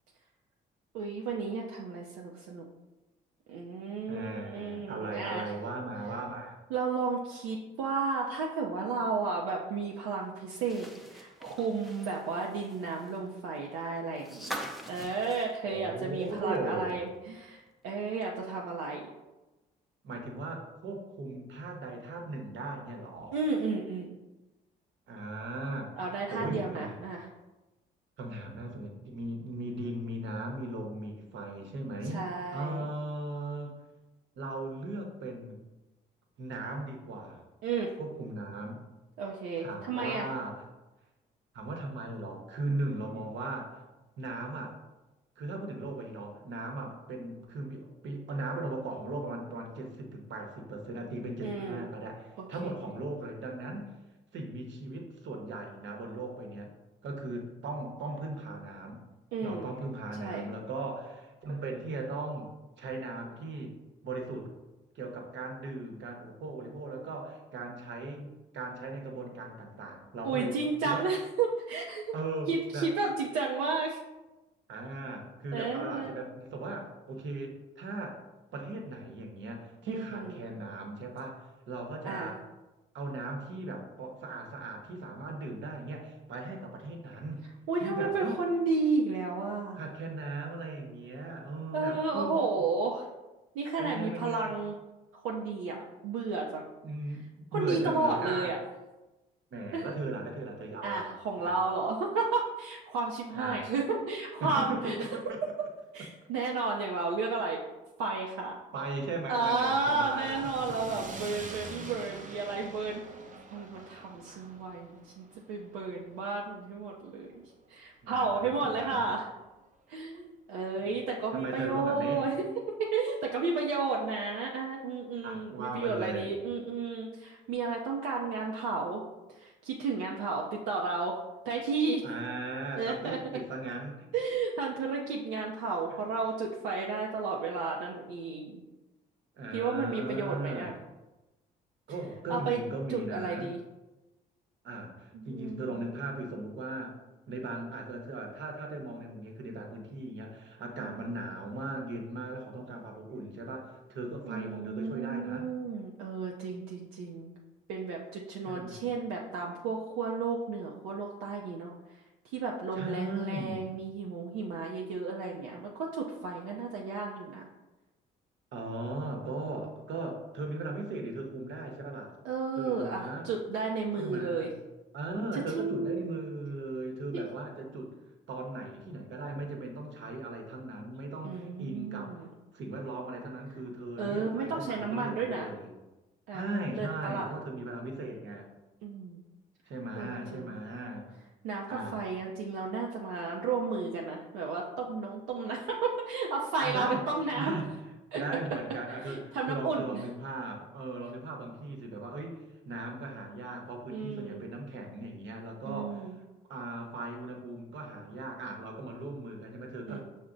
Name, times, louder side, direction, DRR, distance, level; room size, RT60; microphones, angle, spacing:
voice 1, 0.9-2.7 3.5-5.4 6.7-14.6 14.9-19.1 23.3-24.1 26.0-27.2 32.1-32.9 37.6-37.9 39.2-40.3 51.4-51.8 52.4-52.7 59.3-59.7 60.2-60.4 70.2-72.1 72.5-74.0 75.5-76.2 79.9-80.5 82.0-82.3 87.7-89.8 91.7-93.1 93.5-94.7 95.2-95.8 96.0-96.6 97.5-98.6 99.7-99.9 100.8-105.0 105.9-107.6 108.0-108.6 109.3-113.0 113.5-117.3 117.7-119.3 119.9-122.4 122.8-129.0 129.3-132.0 132.8-133.2 134.1-138.6 139.5-140.7 142.3-142.6 142.9-143.6 145.1-145.9 150.8-151.0 154.2-157.3 157.7-161.7 162.3-167.5 172.2-174.5 175.5-176.4 177.1-177.2 181.2-182.3 184.0-185.5 186.3-186.4 186.7-187.3 188.8-189.2 190.0-190.6 191.4-197.6 198.1-198.2 199.0-200.0 203.9-204.4 205.6-206.2 209.9-210.0, right 4 dB, 85° right, -1 dB, 0.5 m, -33 dB
voice 2, 4.1-6.6 15.7-17.0 20.0-23.3 25.1-25.9 26.3-27.0 28.2-32.2 32.5-33.7 34.4-35.6 36.4-37.4 38.0-38.8 39.6-40.6 41.5-43.8 44.2-44.8 45.4-53.9 54.3-56.7 57.0-59.0 59.4-62.5 62.8-63.7 64.0-64.6 64.9-70.5 70.8-71.1 72.1-72.9 74.7-78.2 78.5-82.4 82.9-87.4 87.8-88.4 89.8-92.4 93.8-94.5 96.8-98.5 99.5-101.1 101.4-101.6 103.3-103.6 104.4-105.4 108.7-110.8 118.0-119.0 120.8-120.9 121.3-122.2 125.2-126.3 132.0-134.1 139.4-140.7 141.9-143.5 144.6-146.9 147.3-155.5 158.4-158.8 162.7-163.7 168.5-172.1 172.6-173.3 174.0-174.5 174.9-177.9 178.3-182.2 182.5-185.7 186.3-188.5 189.7-191.1 191.7-192.0 196.6-197.0 197.3-197.7 198.1-202.4 202.7-206.1 206.5-210.0, right 2 dB, 65° right, 2 dB, 0.9 m, -38 dB
sound 1, 10.5-16.6 16.9-17.0 18.4-18.5, equal, ahead, 0.5 m, -44 dB
sound 2, 109.3-117.6, right 3 dB, 40° right, 0.7 m, -46 dB
5.8 x 2.1 x 3.7 m, 1.1 s
supercardioid pair, 60°, 20 cm